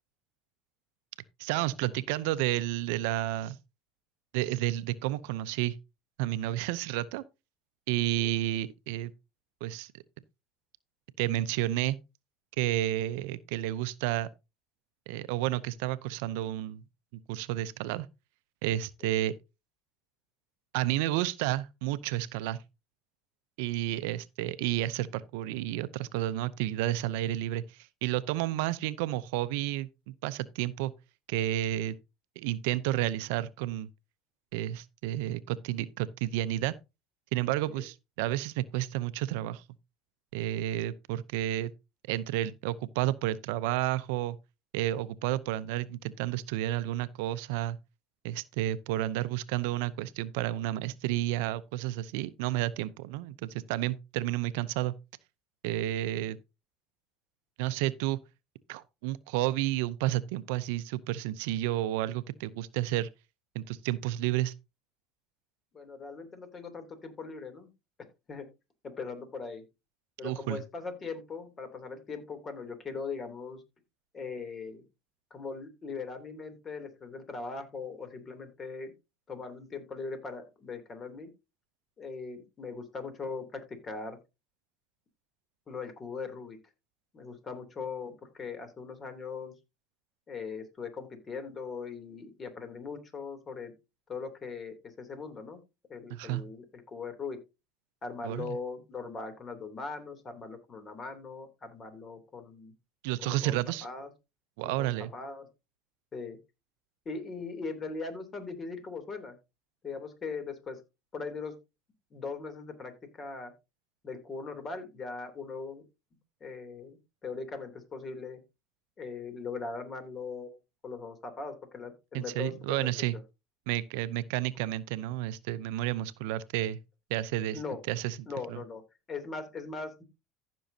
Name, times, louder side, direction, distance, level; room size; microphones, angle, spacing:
voice 1, 1.4-3.6 4.3-5.8 6.2-7.2 7.9-9.1 9.6-10.0 11.2-12.0 12.6-14.3 15.1-16.8 17.3-18.1 18.6-19.3 20.7-22.6 23.6-30.9 31.3-31.9 32.4-33.9 34.5-36.7 37.3-39.6 40.3-41.7 42.1-44.4 44.7-47.8 48.2-54.9 55.6-56.4 57.6-58.2 58.7-63.1 63.5-64.5 70.2-70.6 96.1-96.4 98.2-98.6 103.0-103.9 104.6-105.1 122.1-123.2 123.7-126.8 127.1-127.6 127.9-128.6, right 14 dB, 75° right, 0.6 m, -31 dB
voice 2, 65.7-67.7 68.3-68.4 68.8-69.6 70.2-73.6 74.1-74.8 75.3-78.9 79.3-81.3 82.0-84.2 85.7-86.6 87.1-89.5 90.3-93.7 94.1-95.6 95.9-97.4 98.0-102.7 103.2-104.1 104.6-105.5 106.1-106.4 107.0-109.3 109.8-110.8 111.1-111.5 112.1-113.5 114.0-115.8 116.4-118.4 119.0-120.6 120.8-123.1 127.5-127.8 128.3-128.8 129.1-130.0, left 4 dB, 30° left, 3.0 m, -40 dB
15.0 x 6.2 x 2.8 m
hypercardioid pair, 85°, 0 cm